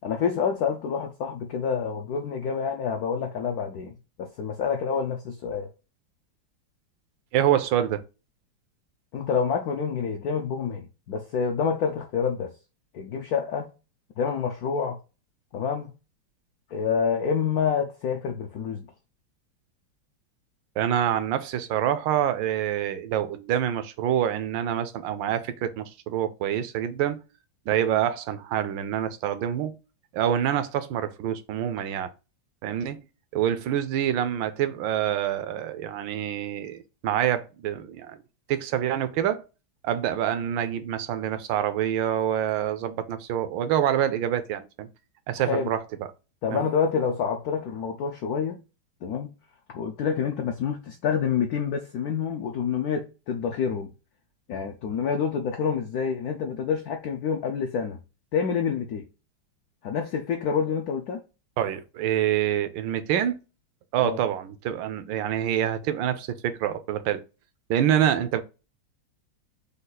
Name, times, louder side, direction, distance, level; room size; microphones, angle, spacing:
voice 1, 0.0-5.7 9.1-12.5 12.9-13.7 14.2-15.0 15.5-15.9 16.7-18.9 45.4-45.7 46.4-48.6 49.0-49.3 49.7-53.9 54.5-58.0 58.3-59.1 59.8-61.2 64.0-64.2, left 6 dB, 75° left, 0.8 m, -27 dB
voice 2, 7.3-8.0 20.8-27.2 27.7-29.7 30.1-32.1 32.6-33.0 33.3-38.2 38.5-39.4 39.8-44.9 45.3-45.8 46.5-46.6 61.6-63.4 63.9-67.2 67.7-68.4, right 10 dB, 75° right, 1.2 m, -26 dB
5.1 x 2.4 x 3.9 m
omnidirectional pair, 2.2 m